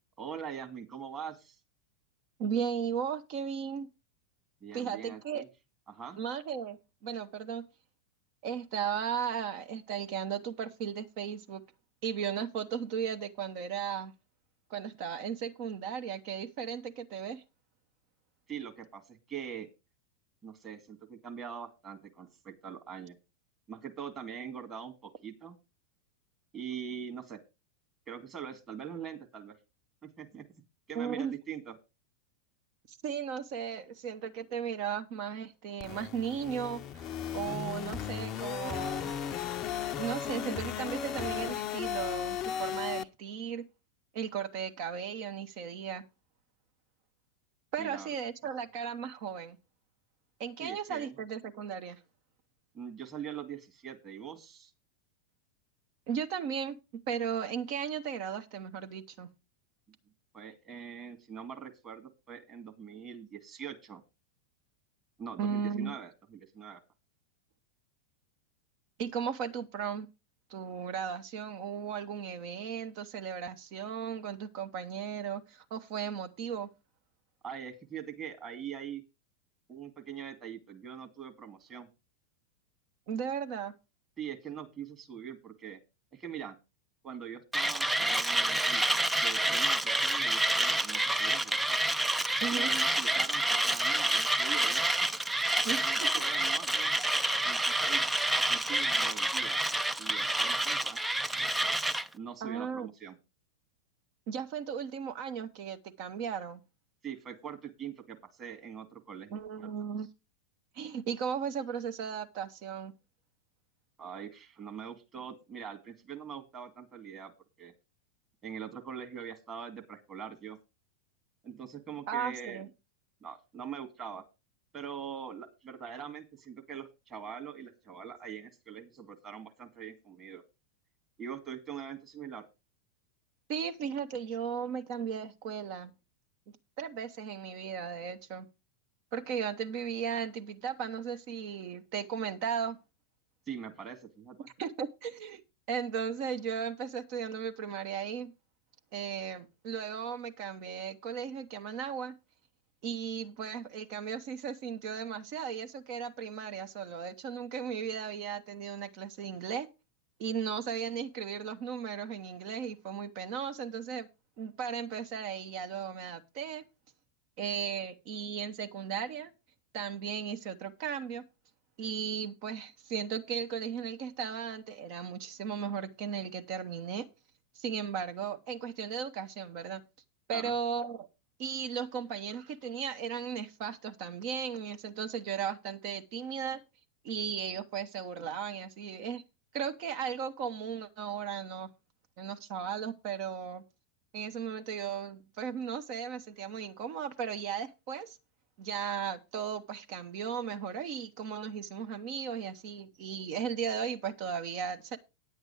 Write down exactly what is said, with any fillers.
Hola Yasmin, ¿cómo vas? Bien, ¿y vos, Kevin? Bien, bien Fíjate aquí. que, Ajá. maje, bueno, perdón, estaba stalkeando tu perfil de Facebook y vi unas fotos tuyas de cuando era, cuando estaba en secundaria. Qué diferente que te ves. Sí, lo que pasa es que, no sé, siento que he cambiado bastante con respecto a los años. Más que todo también he engordado un poquito y no sé, creo que solo eso, tal vez los lentes, tal vez. ¿Qué me miras Mm, distinto? sí, no sé, siento que te mirabas más, este, más niño o no sé, como, no sé, siento que cambiaste también el estilo, tu forma de vestir, el corte de cabello, ni se diga. Sí, Pero la sí, verdad de es hecho, que la sí. cara más joven. ¿En qué Sí, es año que saliste de secundaria? mm, yo salí a los diecisiete y vos, Yo también, pero ¿en qué año te graduaste, mejor dicho? fue en, si no me recuerdo, fue en dos mil dieciocho. No, dos mil Mm, diecinueve, dos mil diecinueve. ¿Y cómo fue tu prom, tu graduación? ¿Hubo algún evento, celebración con tus compañeros o fue emotivo? Ay, es que fíjate que ahí hay un pequeño detallito. Yo no tuve promoción. De verdad. Sí, es que no quise subir porque es que mira, cuando yo estaba fue en de primero a tercero y yo estaba en otro colegio. Y a mí me Ujú. aplicaron por cada año que no subía ya. Entonces yo tiré de moto y entonces ahí sentí la rebeldía. Y desde entonces no subí a la Ah, promoción. ya fue en tus últimos años que te cambiaron. Sí, fue cuarto y quinto que pasé en otro colegio, fíjate. Mm, ¿Y cómo fue ese proceso de adaptación? Ay, no me gustó. Mira, al principio no me gustaba tanto la idea porque en el otro colegio había estado desde preescolar yo. Entonces como Ah, sí. que no, no me gustaba. Pero la- verdaderamente siento que los chavalos y las chavalas ahí en ese colegio se portaron bastante bien conmigo. ¿Y vos tuviste un evento similar? Sí, fíjate, yo me cambié de escuela tres veces en mi vida, de hecho, porque yo antes vivía en Tipitapa, no sé si te he comentado. Sí, me parece, fíjate. Entonces yo empecé estudiando mi primaria ahí. Eh, luego me cambié de colegio aquí a Managua y pues el cambio sí se sintió demasiado y eso que era primaria solo. De hecho, nunca en mi vida había tenido una clase de inglés y no sabía ni escribir los números en inglés y fue muy penoso. Entonces, para empezar ahí ya luego me adapté. Eh, y en secundaria también hice otro cambio y pues siento que el colegio en el que estaba antes era muchísimo mejor que en el que terminé. Sin embargo, en cuestión de educación, ¿verdad? Claro. Pero, y los compañeros que tenía eran nefastos también. En ese entonces yo era bastante tímida y ellos pues se burlaban y así. Es, creo que algo común ahora, ¿no? En los chavalos, pero... En ese momento yo, pues no sé, me sentía muy incómoda, pero ya después, ya todo pues cambió, mejoró y como nos hicimos amigos y así, y es el día de hoy, pues todavía se-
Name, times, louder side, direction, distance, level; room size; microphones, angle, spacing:
voice 1, 0.2-1.6 4.6-5.5 5.9-6.2 18.5-19.7 20.4-23.2 23.7-25.6 26.5-27.4 28.1-29.5 30.0-30.5 30.9-31.8 47.8-48.1 50.6-51.1 52.7-54.7 60.3-64.0 65.2-66.8 77.4-79.0 79.7-81.9 84.2-85.8 86.1-86.6 87.0-88.9 89.2-91.6 92.5-95.1 95.8-97.0 97.4-98.0 98.5-99.6 100.0-101.0 102.1-103.2 107.0-109.7 114.0-117.3 117.6-117.7 118.4-120.6 121.4-122.6 123.2-124.2 124.7-130.4 131.2-132.5 143.5-144.5 180.3-180.5, right 8 dB, 25° right, 2.4 m, -43 dB
voice 2, 2.4-3.9 4.7-5.4 6.2-7.6 8.4-11.6 12.0-14.1 14.7-17.4 30.9-31.3 32.9-37.1 37.3-39.1 40.0-43.6 44.1-46.0 47.7-49.6 50.4-52.0 56.1-56.8 57.1-59.3 65.4-66.0 69.0-70.1 70.5-76.7 83.1-83.7 92.4-92.7 95.6-95.9 102.4-102.9 104.3-106.6 109.3-110.1 110.7-112.9 122.1-122.7 133.5-135.9 136.8-138.5 139.1-142.8 144.6-145.4 145.7-148.3 148.9-152.1 152.8-159.7 160.2-164.1 164.4-166.6 167.4-169.3 169.7-171.2 171.8-177.1 177.5-179.8 180.3-181.1 181.4-186.6 187.0-189.2 189.5-191.7 192.2-193.6 194.1-198.2 198.6-205.0, right 7 dB, 45° right, 1.2 m, -36 dB
sound 1, 35.8-43.0, left 9 dB, 30° left, 0.6 m, -36 dB
Mechanisms, 87.5-102.1, right 1 dB, 5° right, 0.5 m, -28 dB
10.0 x 8.1 x 4.9 m
figure-of-eight pair, 90°, 0 cm